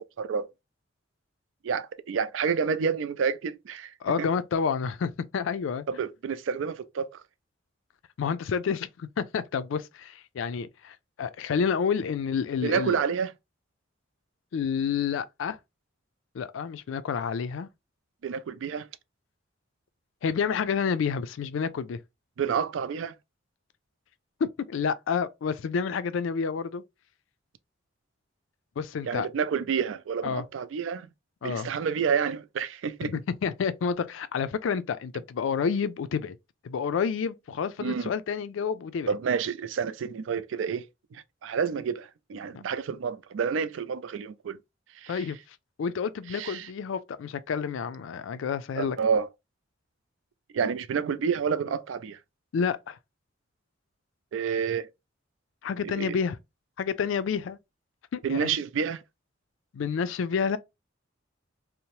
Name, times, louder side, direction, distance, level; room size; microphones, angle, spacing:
voice 1, 1.6-3.9 4.2-4.3 5.9-7.2 12.6-13.3 18.2-18.9 22.4-23.1 29.0-31.1 31.4-33.1 37.8-38.1 39.1-40.9 41.1-44.6 45.0-45.3 46.3-46.7 48.8-49.3 50.5-52.2 54.3-54.9 55.8-56.2 58.2-59.0, right 6 dB, 75° right, 0.3 m, -29 dB
voice 2, 4.0-5.9 8.2-13.0 14.5-15.6 16.3-17.7 20.2-22.0 24.4-26.8 28.8-29.3 30.2-30.4 31.4-31.7 33.0-33.1 33.4-36.4 36.6-39.1 45.1-45.4 45.8-49.0 52.5-53.0 55.6-56.4 56.8-57.6 58.1-58.5 59.7-60.6, left 6 dB, 75° left, 0.4 m, -29 dB
2.7 x 2.0 x 2.9 m
head